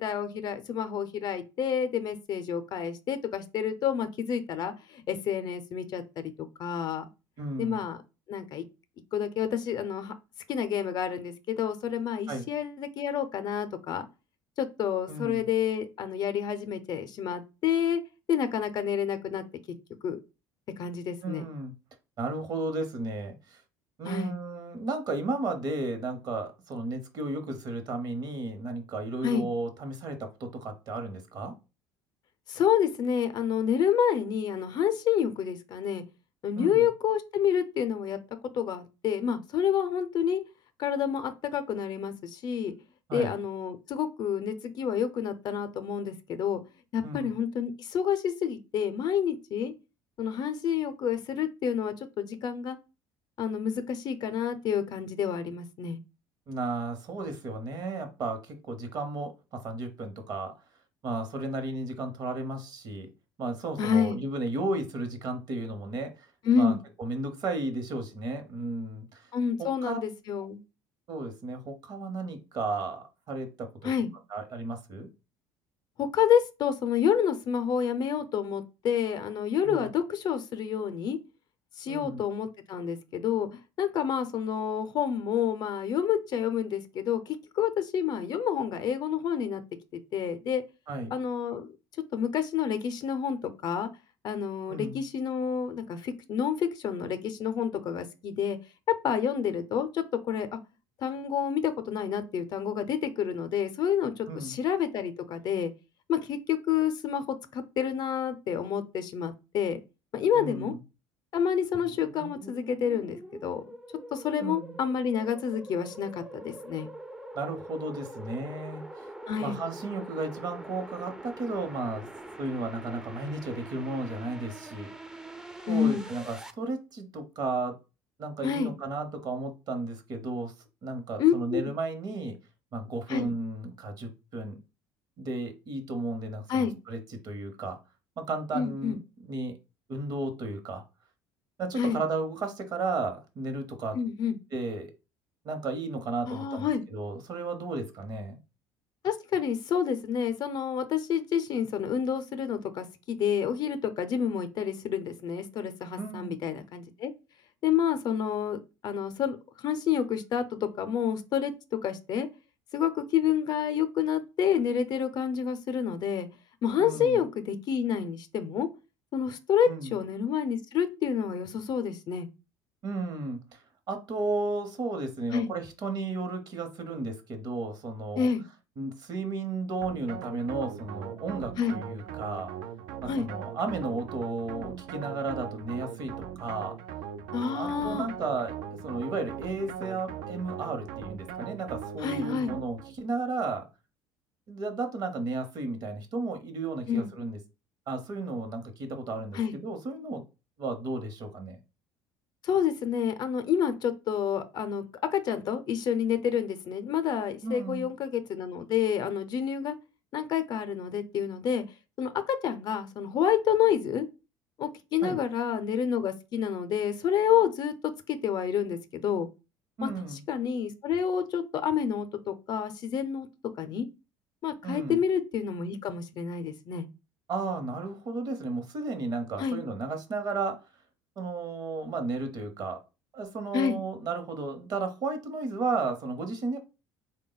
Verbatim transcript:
帯をひらスマホを開いて、で、メッセージを返してとかしてると、ま、気づいたら エスエヌエス 見ちゃったりとか、で、うん。まあ、なんかいいっこだけ私、あの、は好きなゲームがあるんですけど、それ、まあ、いちはい。試合だけやろうかなとか、ちょっとそれうん。で、あの、やり始めてしまって、で、なかなか寝れなくなって結局って感じですうね。ん、なるほどですね。うはい。ーん、なんか今まで、なんか、その寝つきを良くするために、何か色はい。々試されたこととかってあるんですか？そうですね。あの、寝る前に、あの、半身浴ですかね、あ、入うん。浴をしてみるっていうのをやったことがあって、ま、それはほんとに体もあったかくなりますし、で、あはい。の、すごく寝つきは良くなったなと思うんですけど、やっぱりほうん。んとに忙しすぎて、毎日その半身浴をするっていうのはちょっと時間が、あの、難しいかなっていう感じではありますね。な、そうですよね。やっぱ結構時間も、ま、さんじゅっぷんとか、まあ、それなりに時間取られますし、ま、そもそはい。も湯船用意する時間っていうのもね、まあ、うん。結構めんどくさいでしょうしね。うん。うん、そうなん他ですよ。そうですね、他は何かされたことはい。とかってああります？他ですと、その夜のスマホをやめようと思って、あの、夜はうん。読書をするようにしようとうん。思ってたんですけど、なんか、まあ、その、本も、まあ、読むっちゃ読むんですけど、結局私、まあ、読む本が英語の本になってきてて、で、はい。あの、ちょっと昔の歴史の本とか、あの、歴うん。史のなんかフィクノンフィクションの歴史の本とかが好きで、やっぱ読んでると、ちょっとこれ、あ、単語を見たことないなっていう単語が出てくるので、そういうのをちょっとうん。調べたりとかで、ま、結局スマホ使ってるなって思ってしまって、ま、今でもうん。たまにその習慣は続けてるんですけど、ちょっとそれもうん。あんまり長続きはしなかったですね。なるほどですね。ま、はい。半身浴が一番効果があったけど、まあ、そういうのはなかなか毎日はできるものじゃないですし、うん。そうですね、なんかストレッチとか、なんかいいのはい。かなとか思ったんですけど、すなんかうんうん。その寝る前に、ま、ごふはい。んかじゅっぷんでいいと思うんで、なんかそのスはい。トレッチというか、ま、簡うんうん。単に運動というか、ま、ちょっとはい。体を動かしてから寝るとかっうんうん。て、なんかいいのかなああ、と思ったんではい。すけど、それはどうですかね？確かにそうですね。その、私自身、その、運動するのとか好きで、お昼とかジムも行ったりするんですね、ストレス発散みうん。たいな感じで。で、まあ、その、あの、その、半身浴した後とかもストレッチとかして、すごく気分が良くなって寝れてる感じがするので、ま、半身うん。浴できないにしても、その、ストレッチをうん。寝る前にするっていうのは良さそうですね。うん。あと、そうですね、ま、こはい。れ人による気がするんですけど、その、ええ。ん、睡眠導入のための、その、音楽はい。というか、ま、はい。その、雨の音を聞きながらだと寝やすいとか、あとなああ。んか、その、いわゆるエーセアエムアールっていうんですかね、なんかそういうはいはい。ものを聞きながら、だだとなんか寝やすいみたいな人もいるような気がすうん。るんです。あ、そういうのをなんか聞いたことあるんではい。すけど、そういうのはどうでしょうかね？そうですね。あの、今ちょっと、あの、赤ちゃんと一緒に寝てるんですね。まだ生後よんうん。かげつなので、あの、授乳が何回かあるのでっていうので、その、赤ちゃんが、その、ホワイトノイズを聞きながはい。ら寝るのが好きなので、それをずっとつけてはいるんですけど、ま、確うん。かにそれをちょっと雨の音とか自然の音とかに、ま、変えてみうん。るっていうのもいいかもしれないですね。ああ、なるほどですね。もうすでになんかはい。そういうのを流しながら、その、ま、寝るというか、あ、そはい。の、なるほど。ただホワイトノイズは、その、ご自身で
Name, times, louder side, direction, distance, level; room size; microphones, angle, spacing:
voice 1, 0.0-6.3 6.6-7.1 7.6-8.0 8.3-8.7 9.1-10.1 10.5-14.1 14.6-18.0 18.3-19.4 20.0-20.2 20.8-21.4 24.0-24.3 29.2-29.5 32.5-36.0 36.4-38.2 38.5-40.4 40.8-42.7 43.1-46.6 46.9-49.7 50.2-52.8 53.4-56.0 63.8-64.2 66.4-66.8 69.3-70.6 73.8-74.1 76.0-81.2 81.8-89.6 90.1-90.6 91.1-91.7 92.1-93.9 94.2-98.6 98.9-100.6 101.0-105.7 106.1-109.8 110.1-110.7 111.3-113.7 114.1-116.9 119.3-119.6 125.7-126.1 128.4-128.7 131.2-131.6 133.1-133.3 136.5-136.7 138.5-139.0 141.8-142.0 143.9-144.4 146.3-146.8 149.0-157.1 157.6-161.5 161.8-162.3 162.7-166.3 166.6-168.7 169.1-172.3 175.3-175.5 178.2-178.4 181.6-181.8 183.1-183.3 187.3-188.1 192.0-192.5 196.9-197.1 199.3-199.6 202.4-204.9 205.1-209.8 210.1-211.6 212.0-214.1 214.6-217.7 218.1-219.3 219.8-219.9 220.3-223.3 223.6-223.9 224.4-226.9 229.4-229.6 233.5-233.8, left 8 dB, 55° left, 0.5 m, -29 dB
voice 2, 7.4-7.8 12.3-12.5 15.1-15.5 21.2-21.7 22.2-23.6 24.0-31.6 36.6-36.9 43.1-43.3 47.0-47.3 56.5-60.5 61.0-63.1 63.4-66.3 66.6-66.7 67.0-69.3 69.6-70.0 71.1-73.9 74.3-75.1 79.6-79.9 81.9-82.2 90.9-91.2 94.7-95.0 104.3-104.6 110.3-110.8 114.4-114.8 117.3-119.1 119.4-122.1 122.4-124.9 125.7-127.8 128.2-130.5 130.8-132.4 132.7-134.6 135.2-137.8 138.2-139.6 139.9-140.8 141.6-144.0 144.5-144.9 145.4-148.4 156.0-156.4 166.8-167.2 169.7-170.0 172.8-178.3 178.8-182.5 183.0-186.7 187.5-193.7 194.5-197.4 197.9-200.2 200.6-201.6 207.4-207.9 215.0-215.2 219.8-220.2 224.6-225.0 227.3-230.6 231.2-232.8 233.1-236.6, right 3 dB, 50° right, 0.9 m, -34 dB
sound 1, 111.7-126.5, right 1 dB, 5° right, 0.4 m, -44 dB
sound 2, 179.8-193.0, right 9 dB, 70° right, 0.4 m, -40 dB
3.5 x 2.2 x 3.9 m
supercardioid pair, 90°, 9 cm